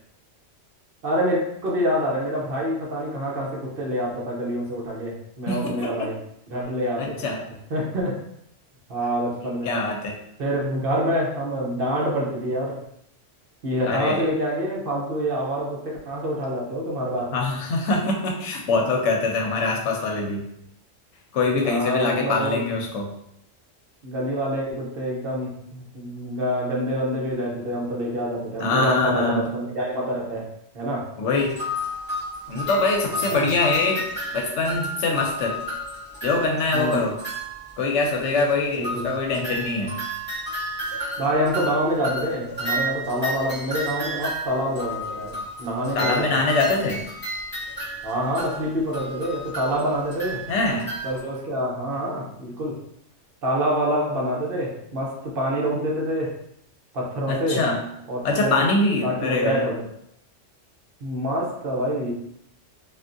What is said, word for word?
अरे मेरे को भी याद आ रहा है, मेरा भाई पता नहीं कहाँ कहाँ से कुत्ते ले आता था गलियों से उठा के, मैं और मेरा भाई घर ले आते अच्छा। थे। हाँ बचपन में। क्या बात है। फिर घर में हम डांट पड़ती थी यार कि ये अरे कहाँ से लेके आ गए फालतू, ये आवारा कुत्ते कहाँ से उठा लाते हो तुम्हारे पास। हाँ बहुत लोग कहते थे, हमारे आसपास वाले भी, कोई भी कहीं से भी हाँ लाके पाल लेंगे मतलब उसको। गली वाले कुत्ते एकदम ग- गंदे वंदे भी रहते थे, हम तो लेके आ जाते थे, हाँ हमको क्या हाँ पता था बचपन हाँ। में क्या ही पता रहता है है ना। वही, हम तो भाई सबसे बढ़िया है, बचपन से मस्त है, जो करना है वो करो, हम्म। कोई क्या सोचेगा, कोई उसका कोई टेंशन नहीं है। भाई हम तो गाँव में जाते थे, हमारे यहाँ तो तालाब वाला, मेरे गाँव में मस्त तालाब हुआ करता है, नहाने तालाब में जाते थे। नहाने जाते थे। हाँ हाँ मछली भी पकड़ते थे, तो तालाब बनाते थे। हैं। कल उसके हाँ हाँ बिल्कुल, तालाब वाला बनाते थे, मस्त पानी रोक देते थे पत्थरों से, अच्छा। और अच्छा, उसमें पानी भी ताकि वो रहेगा। बैठ हो, मस्त है भाई।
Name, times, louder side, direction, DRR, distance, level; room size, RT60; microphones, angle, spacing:
voice 1, 1.0-6.2 6.5-7.3 7.7-8.2 8.9-9.7 10.4-12.8 13.6-17.3 21.6-22.6 24.0-30.4 30.7-31.1 33.1-33.4 36.7-37.0 38.7-39.1 41.2-46.3 48.0-50.4 51.0-52.8 53.4-56.3 56.9-57.6 58.1-58.6 59.0-59.8 61.0-62.1, equal, 55° right, -3 dB, 0.9 m, -26 dB
voice 2, 5.5-6.1 7.0-7.4 9.6-10.2 13.8-14.3 17.3-20.5 21.3-23.1 28.6-29.4 31.2-31.6 32.5-34.0 34.3-35.6 36.2-37.1 37.8-40.0 45.9-47.0 50.5-51.0 57.3-57.8 58.2-59.7, left 3 dB, 75° left, 1 dB, 0.9 m, -23 dB
sound 1, 31.4-37.7 38.0-38.1 38.4-38.5 38.7-51.2, equal, 10° right, 1.1 m, -32 dB
3.4 x 2.4 x 2.5 m, 0.75 s
omnidirectional pair, 1.3 m